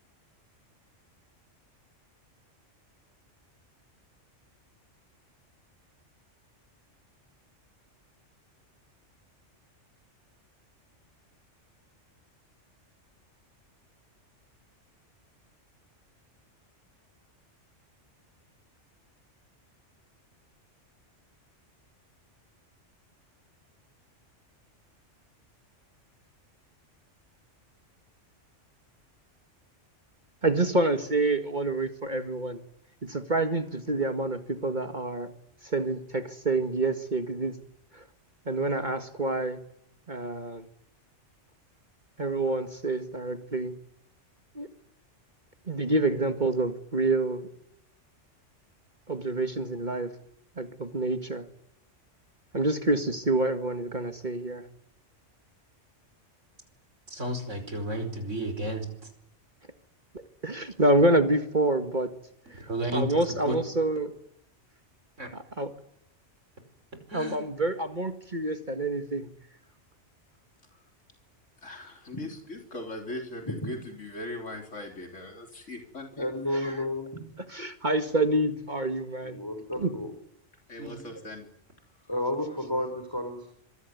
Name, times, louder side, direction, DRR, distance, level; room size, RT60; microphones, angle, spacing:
voice 1, 30.4-32.6 33.0-35.3 35.6-37.6 37.9-38.0 38.5-39.6 40.1-40.7 42.2-43.7 44.6-44.7 45.7-47.5 49.1-50.1 50.6-51.5 52.5-54.6 60.1-62.1 62.5-64.1 65.3-65.7 67.1-69.3 76.5-76.8 77.5-79.4 79.8-79.9, right 2 dB, 40° right, 7 dB, 2.0 m, -27 dB
voice 2, 57.1-59.1 62.7-63.2 63.5-63.6 65.2-65.3 67.1-67.5 80.8-81.1, right 1 dB, 80° right, 7 dB, 5.5 m, -32 dB
voice 3, 71.6-76.3 80.7-81.5, left 2 dB, 85° left, 4 dB, 3.8 m, -40 dB
voice 4, 76.2-77.1 79.2-80.1 82.1-83.5, left 1 dB, 20° left, 6 dB, 4.5 m, -31 dB
26.0 x 23.0 x 9.6 m, 0.74 s
omnidirectional pair, 1.2 m